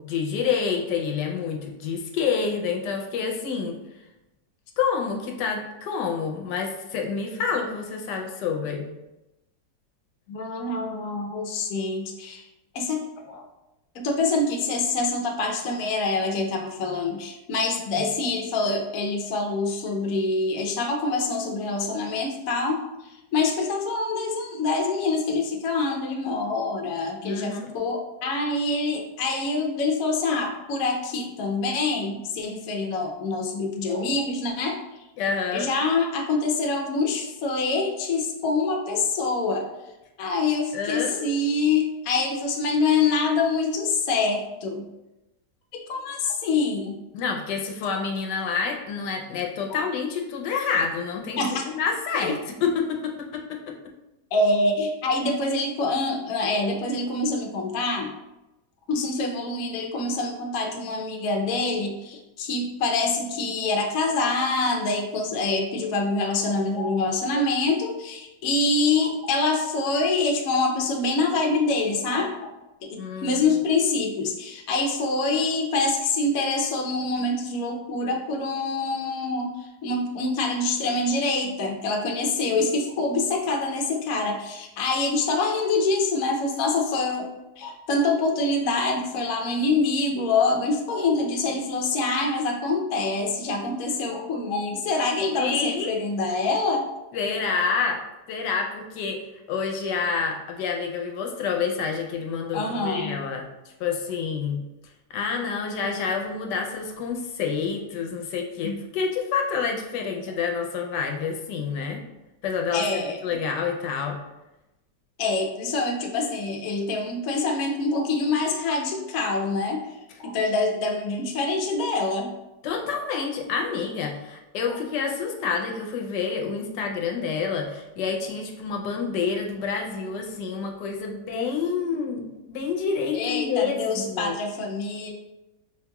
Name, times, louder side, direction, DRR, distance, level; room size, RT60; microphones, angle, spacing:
voice 1, 0.0-3.8 4.8-8.9 17.9-18.0 27.2-27.7 35.2-35.7 40.7-41.3 47.1-53.7 73.0-73.4 95.4-96.0 97.1-98.0 98.3-103.5 103.8-104.6 105.1-112.0 112.4-114.2 122.6-134.4, left 5 dB, 85° left, 2 dB, 1.2 m, -28 dB
voice 2, 10.3-12.5 12.7-13.5 13.9-34.8 35.5-39.7 40.2-44.9 45.7-47.0 49.7-49.8 51.4-51.6 52.2-52.3 54.3-58.1 58.9-72.5 72.8-79.6 79.8-87.3 87.6-96.9 102.5-103.2 108.6-108.8 112.7-113.2 115.2-119.8 120.2-122.3 124.7-124.8 133.1-135.1, left 3 dB, 65° left, 1 dB, 0.9 m, -25 dB
5.1 x 2.9 x 2.2 m, 0.96 s
omnidirectional pair, 1.8 m